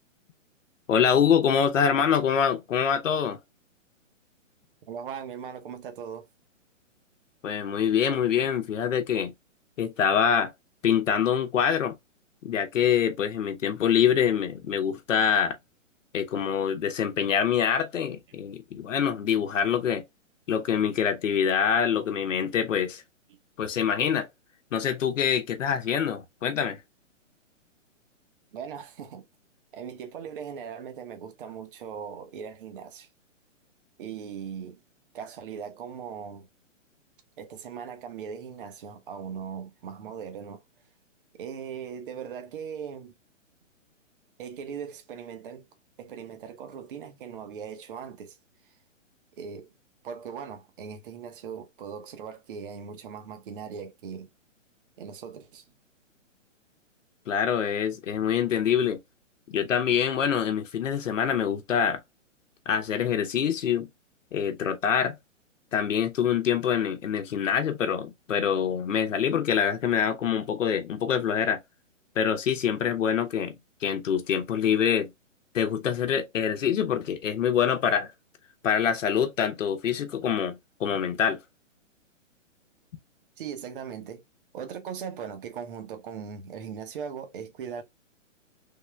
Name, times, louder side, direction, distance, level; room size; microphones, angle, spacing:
voice 1, 0.9-3.4 7.4-9.3 9.8-10.5 10.8-11.9 12.4-15.6 16.1-20.0 20.5-23.0 23.6-24.3 24.7-26.8 57.3-59.0 59.5-62.0 62.7-63.9 64.3-65.2 65.7-71.6 72.2-73.5 73.8-75.1 75.5-78.1 78.6-81.4, left 8 dB, 75° left, 0.9 m, -25 dB
voice 2, 4.9-6.3 28.5-29.3 29.7-33.1 34.0-34.8 35.1-36.5 37.4-40.6 41.4-43.1 44.4-45.6 46.0-48.4 49.4-49.7 50.0-54.3 55.0-55.6 83.4-84.2 84.5-87.8, right 7 dB, 45° right, 0.8 m, -39 dB
3.6 x 2.2 x 3.3 m
hypercardioid pair, 155°, 38 cm